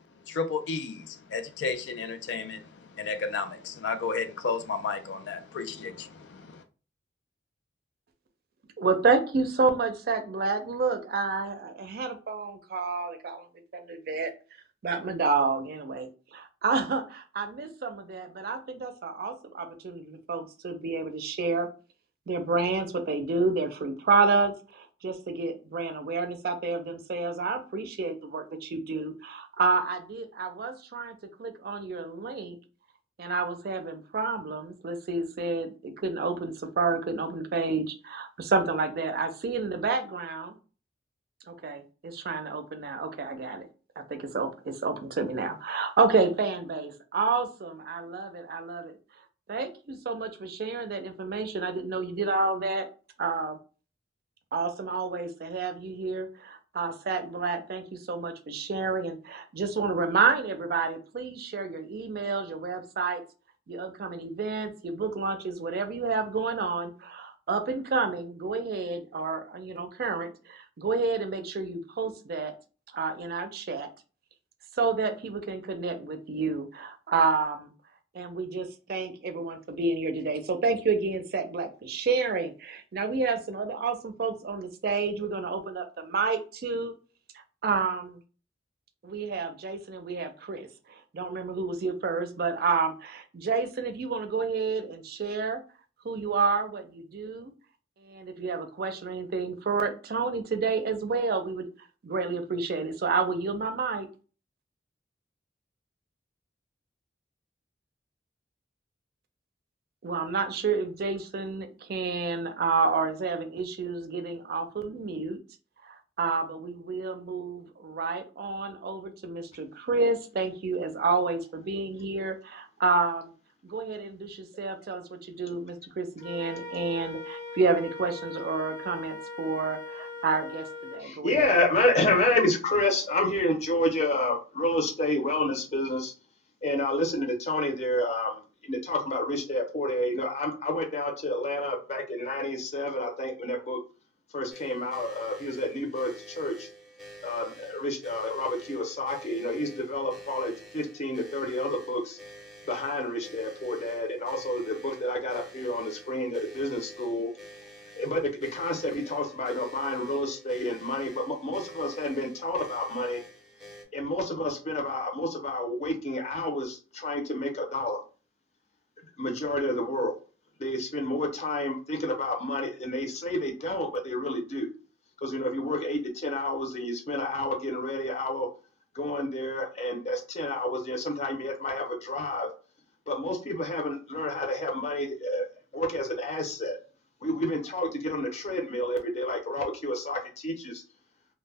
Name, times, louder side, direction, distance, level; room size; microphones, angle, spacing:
voice 1, 0.1-6.6, left 4 dB, 85° left, 0.4 m, -33 dB
voice 2, 8.8-13.5 13.7-14.3 14.8-16.0 16.3-21.7 22.3-32.6 33.2-40.5 41.5-43.7 44.0-49.0 49.5-52.9 53.2-53.6 54.5-63.2 63.7-72.5 72.9-73.9 74.8-77.7 78.1-86.9 87.6-88.2 89.0-95.6 96.0-97.5 98.0-101.7 102.0-104.1 110.0-115.4 115.8-123.3 123.6-131.5, right 4 dB, 60° right, 0.4 m, -29 dB
Wind instrument woodwind instrument, 126.2-131.0, left 3 dB, 70° left, 1.0 m, -40 dB
voice 3, 131.0-136.1 136.6-143.8 144.3-146.7 147.2-152.2 152.7-157.3 157.9-163.2 163.9-168.0 169.2-170.1 170.6-174.7 175.2-178.5 178.9-182.5 183.1-185.5 185.7-186.8 187.2-190.8, left 1 dB, 40° left, 0.6 m, -29 dB
sound 1, 144.5-163.9, equal, 5° right, 0.5 m, -49 dB
2.1 x 2.1 x 3.4 m
head